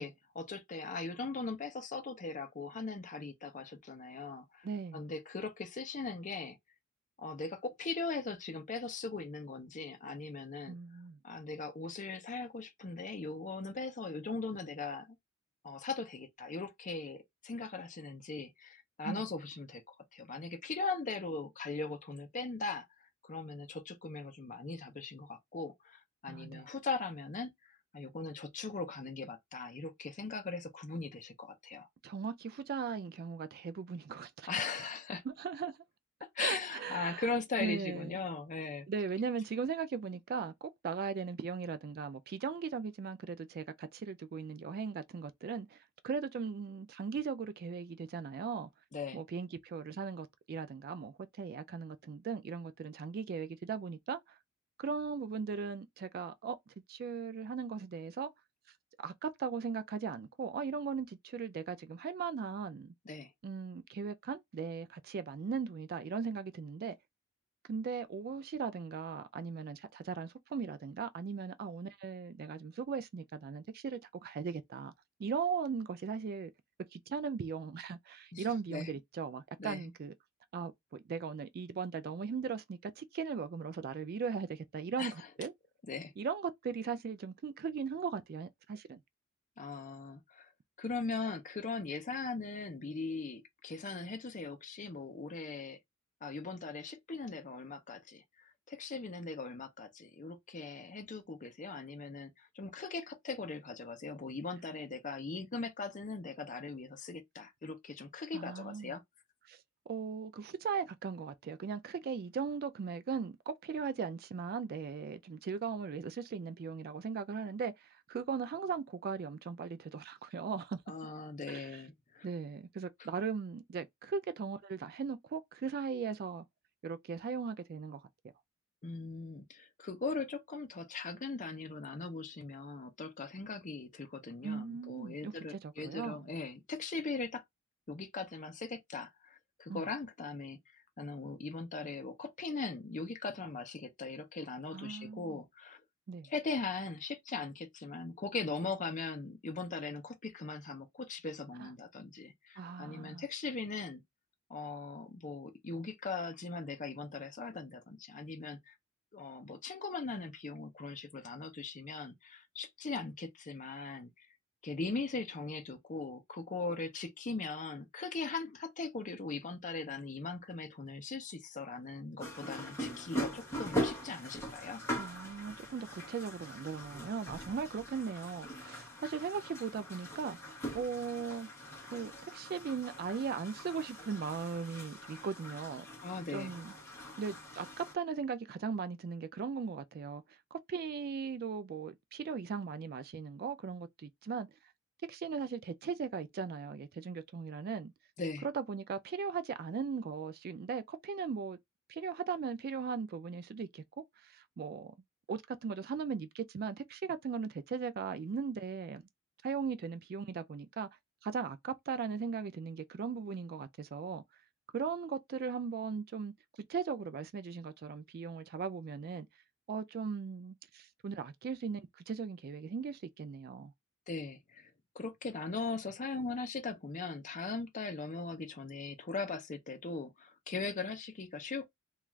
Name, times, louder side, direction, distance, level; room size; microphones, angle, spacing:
voice 1, 0.0-4.7 4.9-6.6 7.2-10.8 11.2-15.2 15.6-22.9 23.2-31.9 34.5-35.2 36.2-38.9 48.9-49.2 63.0-63.3 78.3-78.9 79.6-79.9 85.0-85.3 85.8-86.1 89.6-90.5 90.8-95.8 96.2-109.0 120.9-122.3 123.0-123.1 128.8-137.4 137.9-145.8 146.2-154.0 154.5-158.7 159.1-164.3 164.6-174.8 186.0-186.5 198.2-198.5 224.1-231.7, left 4 dB, 35° left, 0.6 m, -40 dB
voice 2, 4.6-5.0 10.7-11.2 19.0-19.2 26.3-26.6 32.0-34.5 35.3-35.8 36.4-37.2 37.6-38.2 38.9-45.8 46.0-48.7 49.1-54.2 54.8-58.3 59.0-62.9 63.4-67.0 67.7-74.9 75.2-76.5 76.9-80.1 80.5-85.5 86.2-89.0 108.3-108.9 109.5-109.6 109.9-117.7 118.1-120.8 121.5-121.8 122.2-126.4 126.8-128.0 134.4-136.2 139.7-139.8 144.7-145.4 146.1-146.3 151.6-151.7 152.6-153.2 175.0-180.4 180.7-181.5 181.9-185.9 186.3-186.7 187.2-194.5 195.1-197.9 198.4-201.6 201.9-203.8 204.2-204.9 205.3-209.0 209.4-210.9 211.2-214.2 214.7-216.3 216.7-219.3 219.7-221.8 222.1-223.7, right 6 dB, 45° right, 0.3 m, -38 dB
sound 1, 172.2-187.9, equal, 15° left, 0.8 m, -42 dB
2.4 x 2.3 x 3.1 m
head